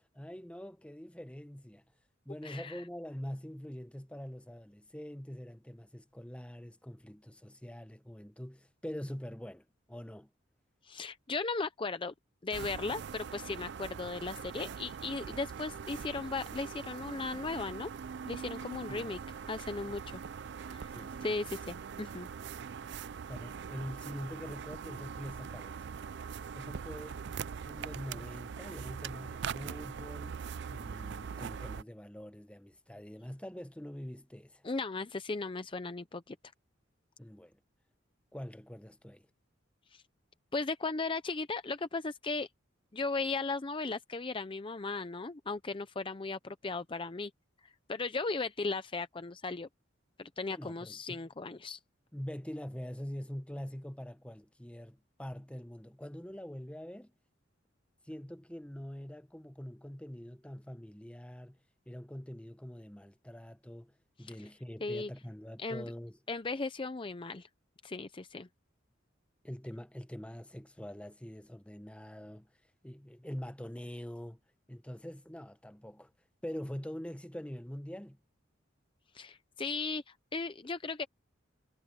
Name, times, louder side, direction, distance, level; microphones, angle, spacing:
voice 1, 0.2-1.8 2.2-10.3 18.8-19.1 20.9-21.3 23.3-25.8 26.5-27.2 27.6-34.7 37.2-37.6 38.3-39.3 50.5-51.2 52.1-57.1 58.1-61.6 61.9-66.2 69.4-72.5 72.8-74.4 74.7-76.1 76.4-78.2, equal, 5° left, 0.9 m, -44 dB
voice 2, 2.4-2.8 10.8-12.1 12.4-17.9 18.2-19.2 19.5-20.2 20.7-22.3 34.6-36.4 39.9-40.0 40.5-42.5 42.9-47.3 47.9-49.7 50.2-51.8 64.2-64.3 64.8-65.1 65.6-65.9 66.3-67.5 67.8-68.5 79.1-81.1, left 3 dB, 25° left, 0.6 m, -37 dB
sound 1, 12.5-31.8, right 6 dB, 60° right, 0.4 m, -42 dB
head